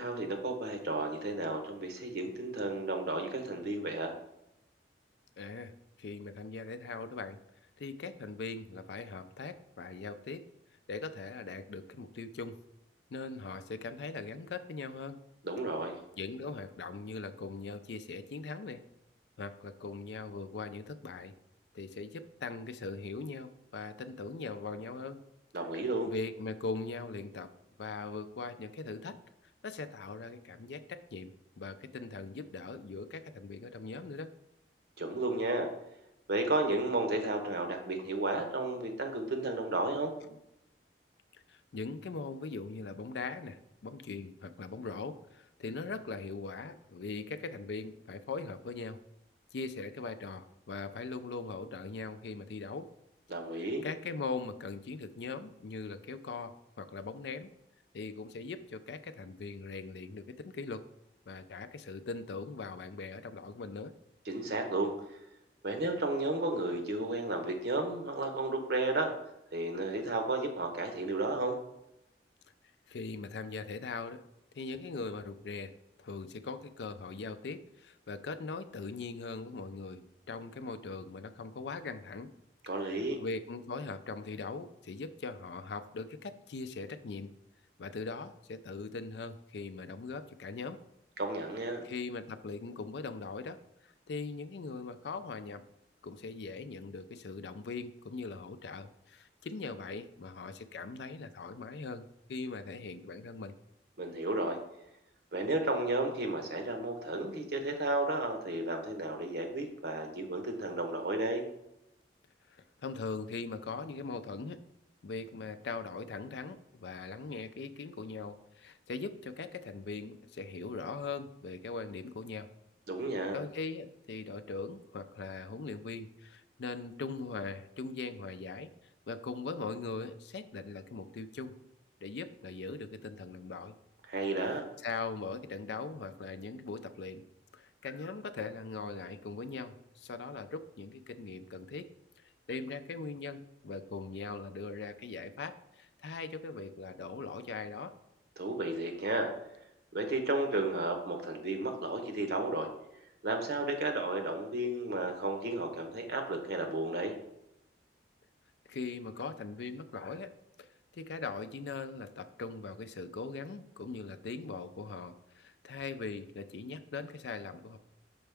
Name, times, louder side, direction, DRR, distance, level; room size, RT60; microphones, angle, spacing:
voice 1, 0.0-4.1 15.4-16.0 25.5-26.1 35.0-35.7 36.3-40.1 53.3-53.8 64.3-64.9 65.6-69.1 69.5-71.6 82.6-83.2 91.2-91.9 104.0-104.6 105.3-111.4 122.9-123.4 134.1-134.6 148.4-149.3 149.9-152.7 153.2-157.1, right 2 dB, 65° right, 5 dB, 1.0 m, -33 dB
voice 2, 5.4-5.7 6.0-7.4 7.8-10.4 10.9-12.6 13.1-15.2 16.2-18.8 19.4-21.3 21.7-25.2 26.0-27.5 27.8-29.2 29.6-31.3 31.6-34.3 41.5-49.0 49.5-52.9 53.8-57.5 57.9-60.8 61.3-63.9 72.9-74.2 74.5-75.7 76.0-82.3 83.2-87.3 87.8-90.8 91.8-93.6 93.8-95.6 96.0-103.5 112.8-114.6 115.0-122.5 123.3-128.7 129.1-131.5 132.0-133.7 134.8-137.2 137.5-141.9 142.2-147.9 158.7-160.3 160.6-160.7 160.9-167.8, left 4 dB, 70° left, 11 dB, 0.4 m, -41 dB
6.1 x 4.5 x 3.4 m, 0.84 s
head